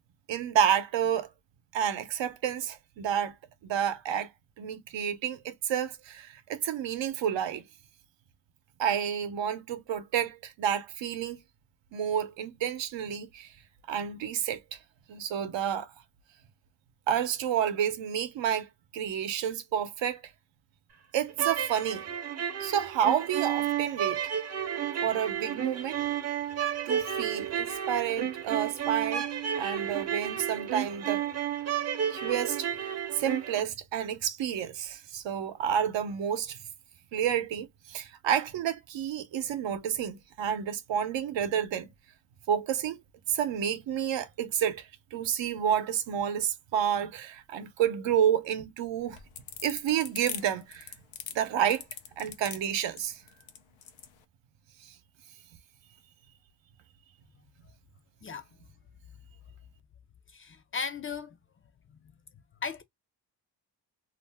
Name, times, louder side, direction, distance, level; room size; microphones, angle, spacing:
voice 1, 0.3-1.3 1.7-3.3 3.6-4.3 4.6-7.6 8.8-11.4 11.9-13.5 13.9-14.8 15.1-15.9 17.1-18.7 18.9-20.2 21.1-22.0 22.6-24.2 25.0-26.0 26.9-29.3 29.6-31.2 32.1-32.7 33.1-36.6 37.1-41.9 42.5-43.0 43.3-49.2 49.6-50.9 51.3-51.8 52.2-53.2, right 9 dB, 80° right, 0.7 m, -30 dB
Mournful fiddle, 21.3-33.6, right 9 dB, 35° right, 0.6 m, -32 dB
sound 1, 49.0-54.1, left 9 dB, 85° left, 0.7 m, -41 dB
voice 2, 60.3-61.4 62.0-62.1 62.6-62.8, left 5 dB, 30° left, 0.4 m, -36 dB
2.5 x 2.1 x 3.3 m
cardioid pair, 105°, 44 cm